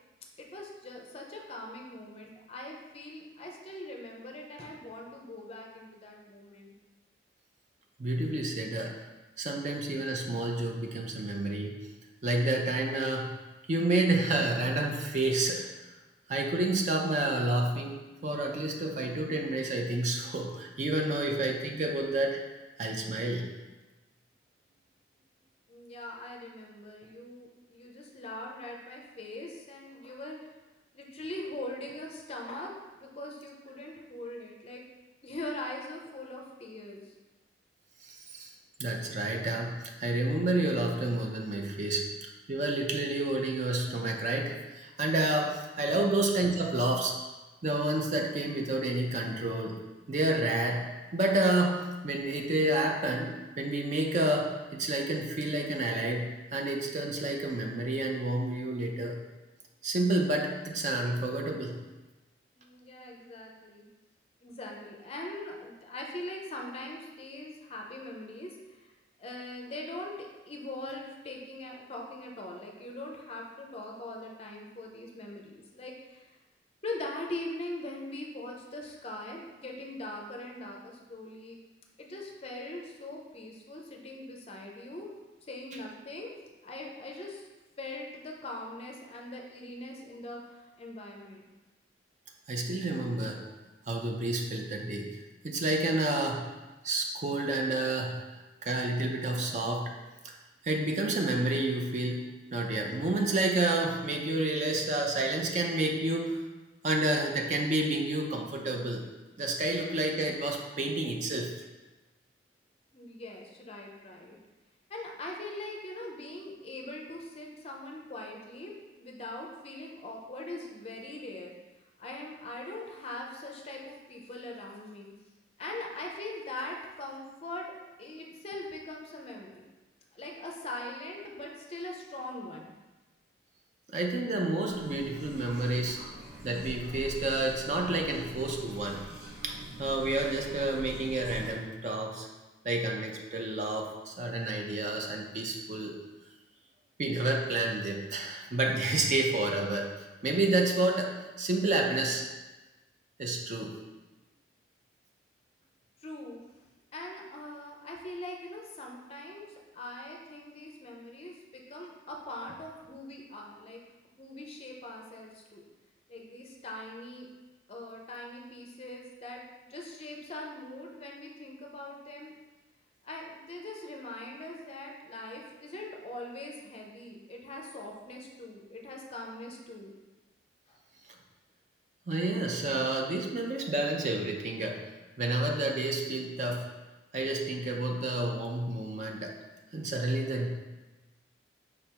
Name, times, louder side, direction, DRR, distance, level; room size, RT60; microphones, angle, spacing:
voice 1, 0.4-6.7 25.7-30.5 30.9-34.8 35.2-37.1 45.9-46.0 62.5-63.9 64.4-68.9 69.2-76.3 76.8-81.6 82.0-85.1 85.4-87.5 87.8-91.4 112.9-114.4 114.9-121.5 122.0-125.1 125.6-127.7 128.0-129.7 130.1-132.7 156.0-156.4 156.9-163.8 164.2-165.7 166.1-167.3 167.7-172.3 173.0-179.9 180.7-180.8, left 1 dB, 35° left, 1 dB, 0.5 m, -42 dB
voice 2, 8.0-9.0 9.4-11.8 12.2-13.3 13.7-15.6 16.3-22.4 22.8-23.5 38.0-38.5 38.8-42.1 42.5-47.2 47.6-49.8 50.1-50.8 51.1-59.2 59.8-61.8 92.5-93.4 93.9-95.2 95.4-96.4 96.8-99.9 100.2-100.3 100.6-102.2 102.5-106.4 106.8-109.0 109.4-111.5 133.9-136.0 136.4-139.0 139.4-142.3 142.6-146.0 147.0-152.3 153.2-153.8 181.1-181.2 182.1-184.8 185.2-186.6 187.1-189.3 189.7-190.5, right 2 dB, 40° right, 2 dB, 0.5 m, -30 dB
sound 1, 134.7-141.5, right 1 dB, 70° right, 0.9 m, -44 dB
5.0 x 3.3 x 2.8 m, 1.1 s
head